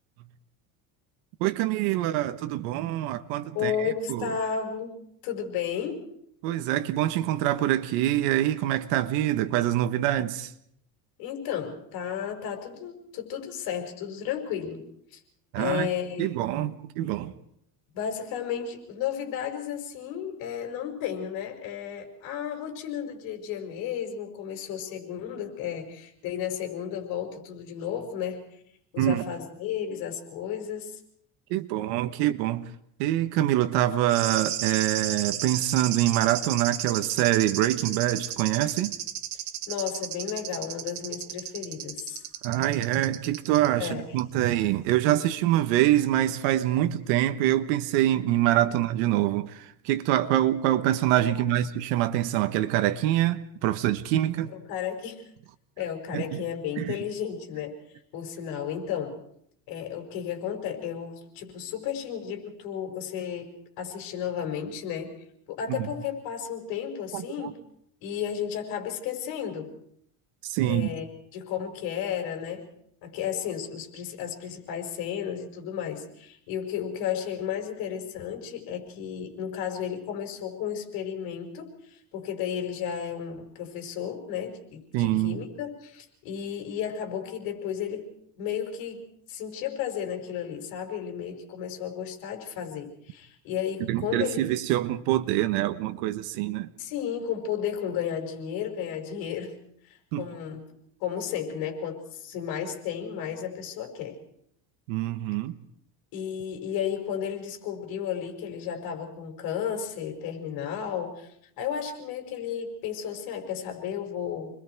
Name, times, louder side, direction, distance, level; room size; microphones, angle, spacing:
voice 1, 1.4-4.4 6.4-10.5 15.5-15.9 16.2-17.3 29.0-29.2 31.5-32.7 33.0-39.0 42.4-54.5 56.1-56.4 56.8-57.0 65.7-65.9 67.1-67.5 70.4-71.0 84.9-85.4 93.9-96.7 100.1-100.3 104.9-105.6, right 13 dB, 80° right, 1.3 m, -25 dB
voice 2, 3.5-6.1 11.2-14.8 15.1-15.2 15.6-16.3 17.9-28.4 28.9-31.0 39.7-42.2 43.8-44.0 48.7-48.8 54.5-55.2 55.8-57.8 58.1-59.2 59.7-65.2 65.5-67.6 68.0-69.7 70.6-71.1 71.3-72.7 73.0-88.1 88.4-89.0 89.3-94.4 96.8-99.6 99.8-100.6 101.0-104.2 106.1-114.5, left 8 dB, 65° left, 5.4 m, -33 dB
sound 1, 34.1-43.9 44.2-44.3, right 11 dB, 60° right, 1.9 m, -34 dB
29.5 x 21.5 x 4.6 m
cardioid pair, 150°, 39 cm